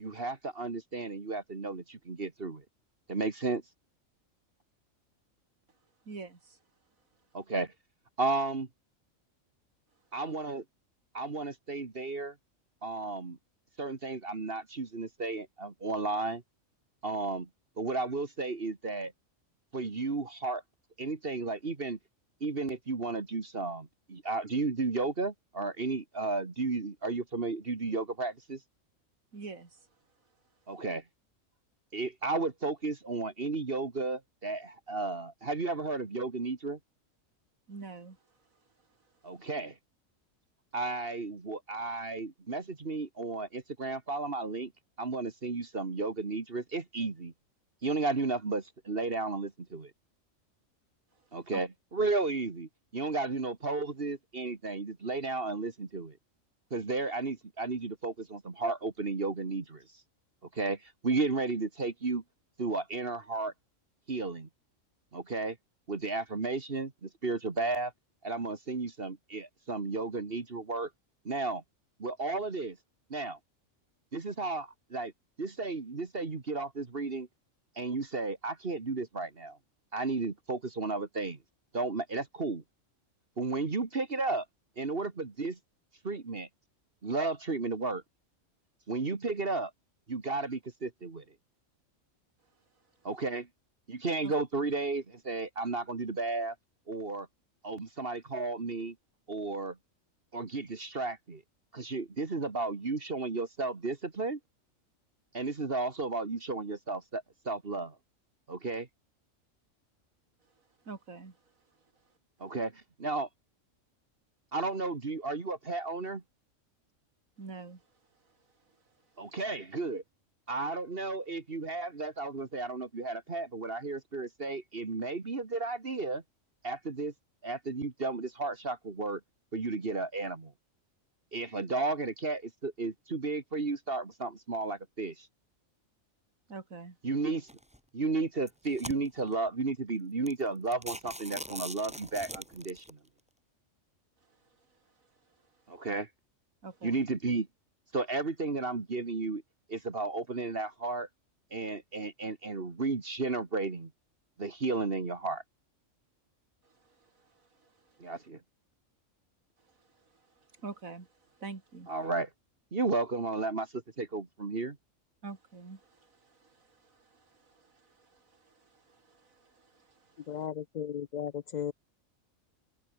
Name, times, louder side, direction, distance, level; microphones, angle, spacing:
voice 1, 0.0-2.6 3.1-3.6 7.3-7.7 8.2-8.7 10.1-10.6 11.1-12.3 12.8-13.4 13.8-16.4 17.0-17.5 17.8-19.1 19.7-20.6 21.0-22.0 22.4-28.6 30.7-31.0 31.9-36.8 39.2-39.8 40.7-44.7 45.0-47.3 47.8-49.9 51.3-56.2 56.7-59.8 60.5-62.2 62.6-63.5 64.1-64.5 65.1-65.6 65.9-67.9 68.2-70.9 71.2-71.6 72.0-72.8 73.1-73.4 74.1-75.1 75.4-77.3 77.8-79.6 79.9-81.4 81.7-82.6 83.4-84.5 84.8-85.6 86.0-86.5 87.0-88.0 88.9-89.7 90.1-91.2 93.0-93.5 93.9-96.6 96.9-97.3 97.6-99.0 99.3-99.8 100.3-101.4 101.7-104.4 105.3-108.0 108.5-108.9 112.4-113.3 114.5-116.2 119.2-120.0 120.5-126.2 126.6-127.1 127.4-129.2 129.5-130.5 131.3-135.3 137.0-137.5 137.9-143.0 145.7-146.1 146.8-147.5 147.9-149.4 149.7-151.1 151.5-153.9 154.4-155.4 158.0-158.4 161.9-162.3 162.7-164.8, right 3 dB, 45° right, 2.0 m, -33 dB
voice 2, 6.0-6.6 29.3-29.9 37.7-38.2 51.2-51.6 94.2-94.3 110.8-111.4 117.4-117.9 118.2-118.3 118.7-118.8 136.5-137.0 144.2-145.1 146.6-147.0 156.6-158.1 159.6-161.9 165.2-170.4, right 4 dB, 90° right, 3.2 m, -48 dB
sound 1, 137.5-137.8 138.4-139.4 139.9-140.0 140.3-140.4 140.7-142.9, equal, 5° right, 1.9 m, -42 dB
voice 3, 170.3-171.7, left 9 dB, 65° left, 0.4 m, -35 dB
omnidirectional pair, 1.4 m